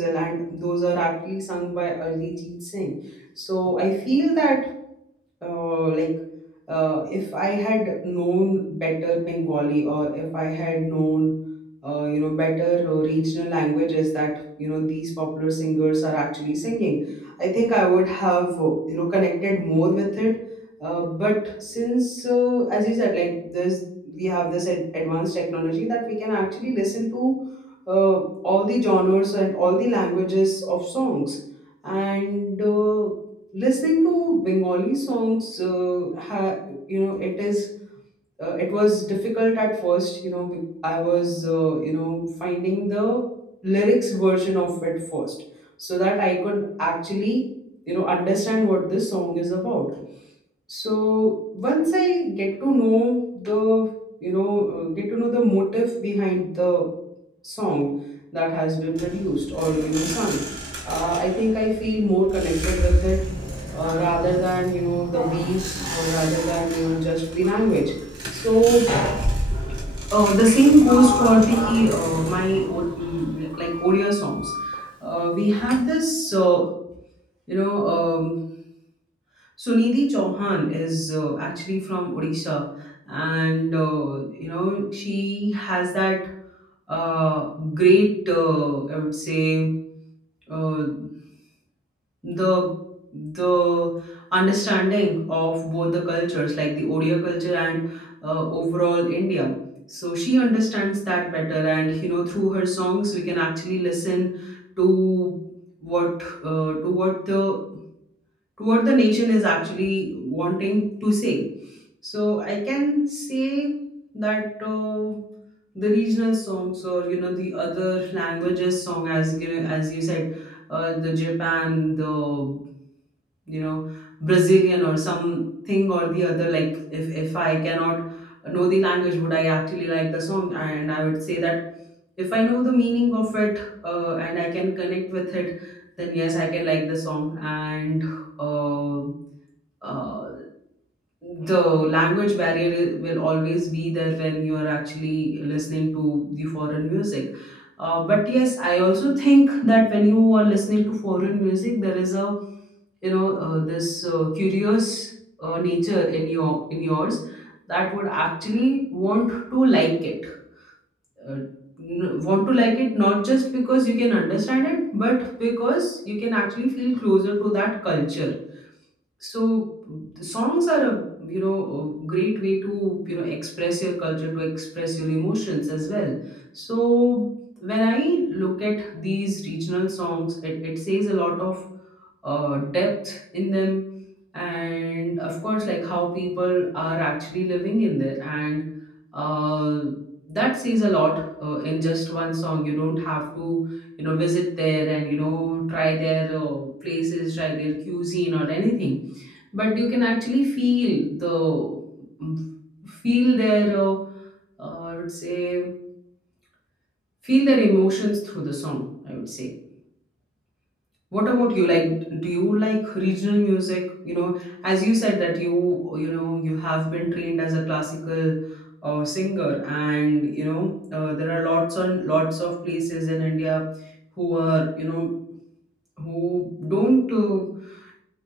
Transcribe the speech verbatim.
and those are actually sung by Arjit Singh. So I feel that uh, like uh, if I had known better Bengali, or if I had known uh, you know better uh, regional languages that you know these popular singers are actually singing, I think I would have uh, you know connected more with it. Uh, but since uh, as you said, like this, we have this ad- advanced technology that we can actually listen to uh, all the genres and all the languages of songs. And uh, listening to Bengali songs, uh, ha, you know, it is uh, it was difficult at first. You know, bec- I was uh, you know finding the lyrics version of it first, so that I could actually you know understand what this song is about. So once I get to know the you know uh, get to know the motive behind the song that has been produced or you know sung, uh, I think I feel more connected with it, uh, rather than you know the beats, or rather than you know just the language. So uh, the same goes for the uh, my O- mm, like Odia songs. Uh, we have this uh, you know um, Sunidhi Chauhan is uh, actually from Odisha, and uh, you know she has that uh, great, uh, I would say, uh, the the understanding of both the cultures, like the Odia culture and uh, overall India. So she understands that better, and you know through her songs we can actually listen to what uh, to what the to what the nation is actually wanting to say. So I can say that uh, the regional songs, or you know the other languages song, as you know, as you said, uh, the Japan, the you know Brazilian, or something or the other. Like if if I cannot know the language, would I actually like the song? And I would say that if I know the meaning of it, uh, and I can connect with it, then yes, I can like the song. And uh, uh, the language barrier i- will always be there when you are actually listening to the foreign music. Uh, but yes, I also think that when you are listening to foreign music, there is a you know uh, this uh, curious uh, nature in your in yours that would actually want to like it, uh, n- want to like it, not just because you can understand it, but because you can actually feel closer to that culture. So the songs are a you know a great way to you know express your culture, to express your emotions as well. So when I look at these regional songs, it, it says a lot of uh, depth in them, and of course like how people are actually living in there. And uh, that says a lot uh, in just one song. You don't have to you know visit there and you know try their uh, places, try their cuisine or anything, but you can actually feel the mm, feel their uh, uh, I would say feel their emotions through the song, I would say. What about you? Like, do you like regional music? You know, as you said that you, you know, you have been trained as a classical uh, singer, and you know, uh, there are lots and lots of places in India who are, you know, who don't uh,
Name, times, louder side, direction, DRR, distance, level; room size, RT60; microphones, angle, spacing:
voice 1, 0.0-2.9 3.4-4.6 5.4-6.1 6.7-11.3 11.8-14.3 14.6-20.4 20.8-23.8 24.0-27.3 27.9-31.4 31.8-33.1 33.5-37.7 38.4-43.2 43.6-45.3 45.8-47.4 47.9-49.9 50.7-53.9 54.2-56.9 57.4-57.9 58.3-60.4 60.9-63.2 63.7-67.9 68.3-68.8 70.1-76.7 77.5-78.4 79.6-86.2 86.9-89.7 90.5-91.1 92.2-92.7 93.1-99.5 99.9-105.4 105.8-107.6 108.6-111.4 112.0-113.7 114.1-115.2 115.7-122.6 123.5-131.6 132.2-139.1 139.8-140.4 141.2-152.3 153.0-155.1 155.4-160.4 161.2-161.4 161.8-168.3 169.2-176.1 176.5-177.3 177.6-181.6 182.2-183.8 184.3-188.6 189.1-189.9 190.3-193.6 194.0-201.8 202.2-202.4 202.9-204.0 204.6-205.7 207.2-209.5 211.1-218.3 218.8-223.6 224.2-225.1 226.0-228.0, right 1 dB, ahead, -7 dB, 1.0 m, -23 dB
sound 1, 59.0-74.0, equal, 25° right, 0.7 m, -30 dB
Sliding door, 63.0-67.1 68.9-69.8 70.4-73.3 73.5-74.9, left 1 dB, 25° left, 0.7 m, -30 dB
3.4 x 2.7 x 2.6 m, 0.73 s
head